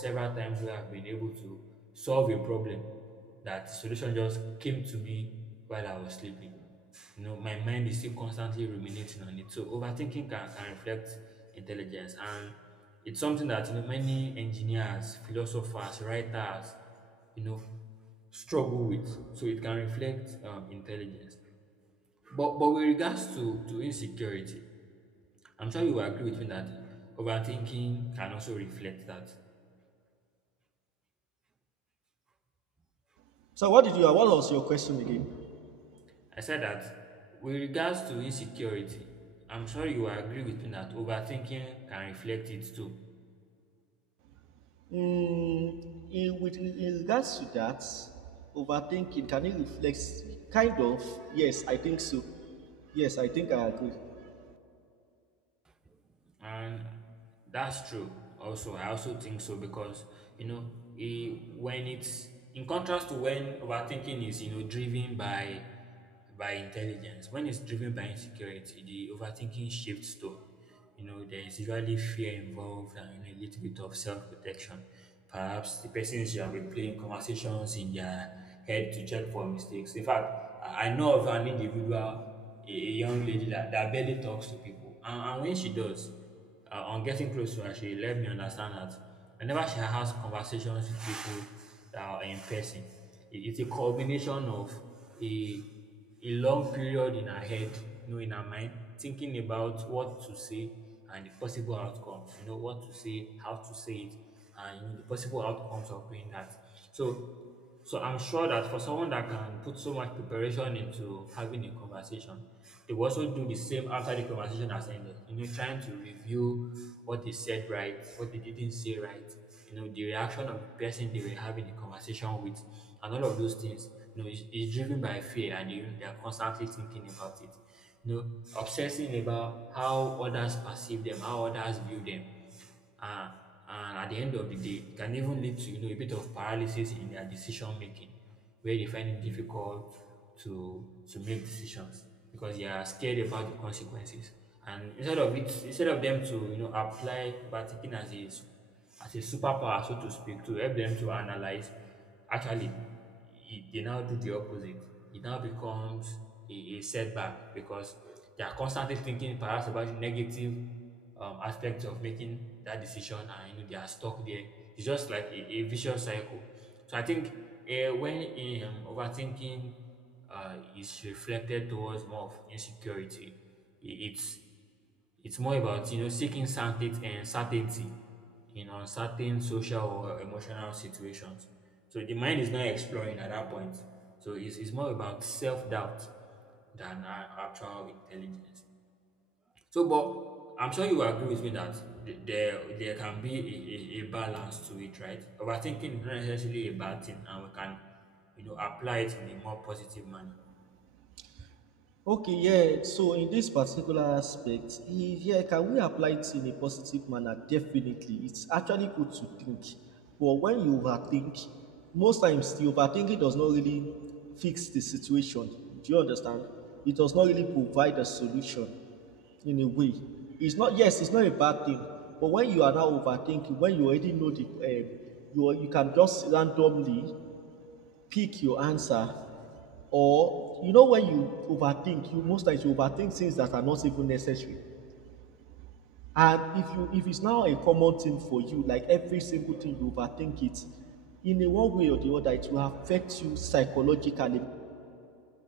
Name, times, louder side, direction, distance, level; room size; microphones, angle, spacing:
voice 1, 0.0-1.6 2.0-2.9 3.4-5.4 5.7-11.2 11.5-12.5 13.0-16.7 17.4-17.7 18.3-21.3 22.3-24.7 25.6-29.4 36.3-37.0 37.4-39.2 39.5-43.0 56.4-57.1 57.5-65.6 66.3-82.3 82.6-86.1 86.7-89.0 89.4-93.0 93.3-94.8 95.2-95.7 96.2-100.7 101.1-104.1 104.5-107.3 107.9-119.3 119.5-123.9 124.1-132.7 133.0-133.4 133.7-138.1 138.6-139.8 140.4-142.0 142.3-144.3 144.6-148.5 149.0-151.7 152.3-152.9 153.3-160.8 161.2-164.5 164.8-166.5 166.9-167.3 167.7-169.9 170.3-173.4 173.8-174.4 175.2-178.0 178.5-181.5 181.9-183.9 184.2-186.1 186.7-188.5 189.7-190.3 190.6-197.8 198.4-200.4, right 3 dB, 15° right, 0.6 m, -36 dB
voice 2, 33.6-35.3 44.9-45.7 46.1-48.1 48.5-52.2 52.9-53.9 202.1-204.6 204.9-209.1 209.4-209.7 210.2-211.5 211.9-213.9 214.4-215.5 215.8-216.4 216.8-218.7 219.4-220.0 220.4-221.8 222.2-224.9 225.3-227.1 228.1-229.1 229.9-230.3 230.6-234.6 236.2-240.6 241.2-244.5, right 11 dB, 60° right, 0.6 m, -27 dB
26.0 x 10.5 x 3.9 m
supercardioid pair, 125°, 5 cm